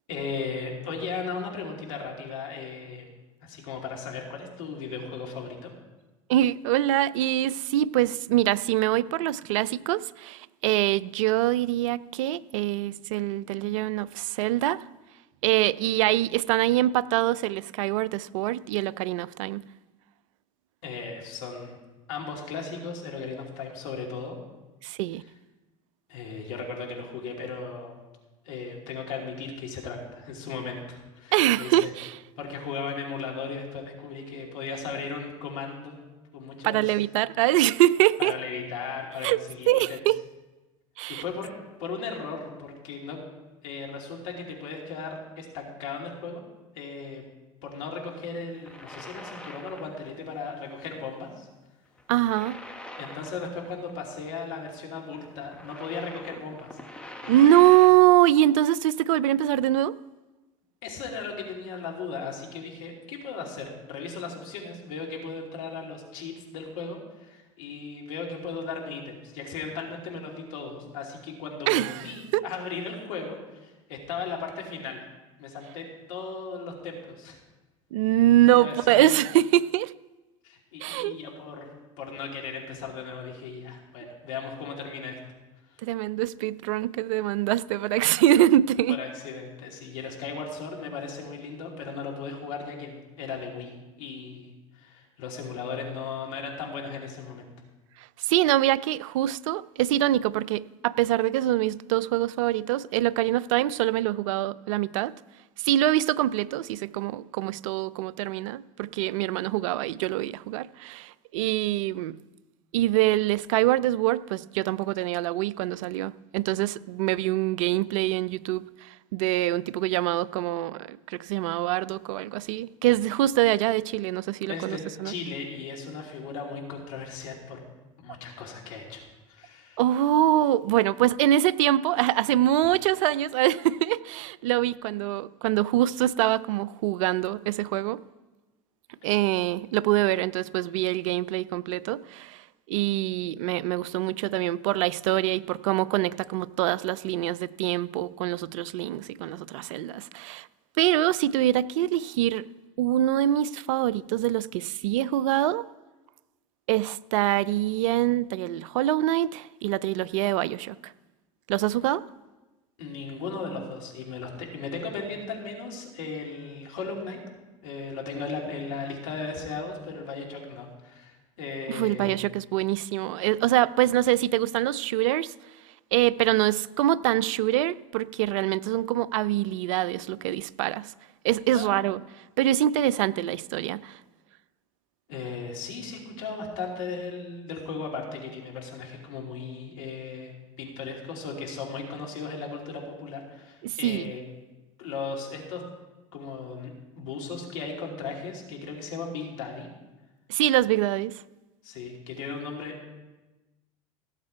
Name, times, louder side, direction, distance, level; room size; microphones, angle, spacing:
voice 1, 0.1-3.1 3.4-5.7 20.8-21.8 22.1-24.4 26.1-28.0 28.4-31.9 32.4-36.0 36.3-36.8 38.2-40.0 41.1-41.5 41.8-43.2 43.6-46.4 46.7-47.2 47.6-51.5 53.0-56.8 57.2-57.7 60.8-75.0 75.4-77.4 78.5-79.2 80.4-85.2 85.7-85.8 89.0-97.5 124.5-127.6 128.0-129.8 162.8-167.2 167.6-172.2 181.5-181.9 185.1-194.2 194.8-195.6 196.1-199.7 201.6-202.9, left 5 dB, 70° left, 2.7 m, -36 dB
voice 2, 6.3-14.8 15.4-19.6 24.8-25.2 31.3-32.2 36.6-38.3 39.2-39.4 39.7-40.2 41.0-41.2 52.1-52.6 57.3-60.0 71.7-72.1 72.3-72.4 77.9-79.9 80.8-81.1 85.8-89.0 98.2-105.1 105.6-112.2 112.7-125.1 129.8-138.0 139.0-142.4 142.7-150.5 150.8-152.5 152.8-155.7 156.7-160.9 161.5-162.0 171.7-175.3 175.9-180.9 181.2-182.0 182.4-184.0 193.6-194.1 200.3-201.1, right 14 dB, 65° right, 0.4 m, -24 dB
sound 1, 48.5-50.2 50.4-50.7 52.0-53.9 54.2-54.3 55.1-58.2, left 1 dB, 5° left, 1.3 m, -44 dB
16.5 x 7.3 x 4.6 m
hypercardioid pair, 75°, 18 cm